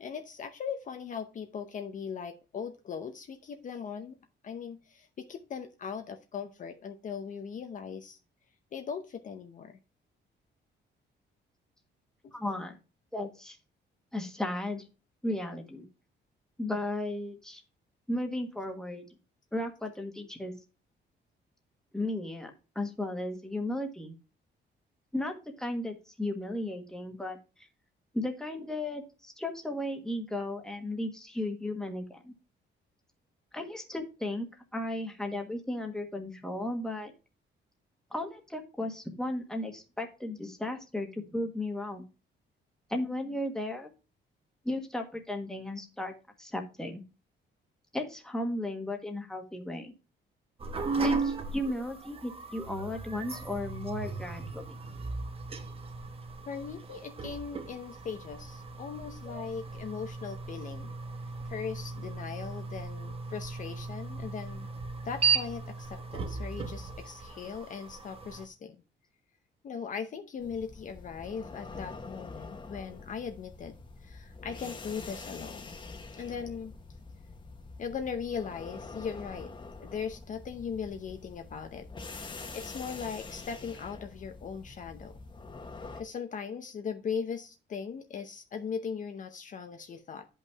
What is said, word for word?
And it's actually funny how people can be like old clothes. We keep them on, I mean, we keep them out of comfort until we realize they don't fit anymore. Uh, that's a sad reality. But moving forward, rock bottom teaches me as well as humility. Not the kind that's humiliating, but the kind that strips away ego and leaves you human again. I used to think I had everything under control, but all it took was one unexpected disaster to prove me wrong. And when you're there, you stop pretending and start accepting. It's humbling, but in a healthy way. Did humility hit you all at once or more gradually? For me, it came in stages, almost like emotional feeling. First denial, then frustration, and then that quiet acceptance where you just exhale and stop resisting. No, I think humility arrived at that moment when I admitted I can't do this alone. And then you're gonna realize you're right. There's nothing humiliating about it. It's more like stepping out of your own shadow. Because sometimes the bravest thing is admitting you're not strong as you thought.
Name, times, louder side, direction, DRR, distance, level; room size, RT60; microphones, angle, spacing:
voice 1, 0.0-4.2 4.4-8.2 8.7-9.8 56.5-61.0 61.5-64.7 65.0-68.8 69.6-73.7 74.0-75.8 76.2-76.7 77.8-79.5 79.8-81.9 82.5-85.2 85.9-90.3, left 6 dB, 40° left, 7 dB, 0.7 m, -39 dB
voice 2, 12.3-12.7 13.1-13.6 14.1-14.8 15.2-15.8 16.6-17.6 18.1-19.0 19.5-20.5 21.9-24.1 25.1-27.4 28.1-32.3 33.5-37.1 38.1-42.0 42.9-43.9 44.6-46.1 46.4-47.0 47.9-49.9 51.0-54.8 59.2-59.5, left 1 dB, 5° left, 3 dB, 1.4 m, -35 dB
sound 1, 50.6-68.5, right 5 dB, 30° right, 1.1 m, -36 dB
sound 2, 70.4-86.0, left 3 dB, 25° left, 1.2 m, -45 dB
10.5 x 5.5 x 3.5 m, 0.31 s
cardioid pair, 165°, 20 cm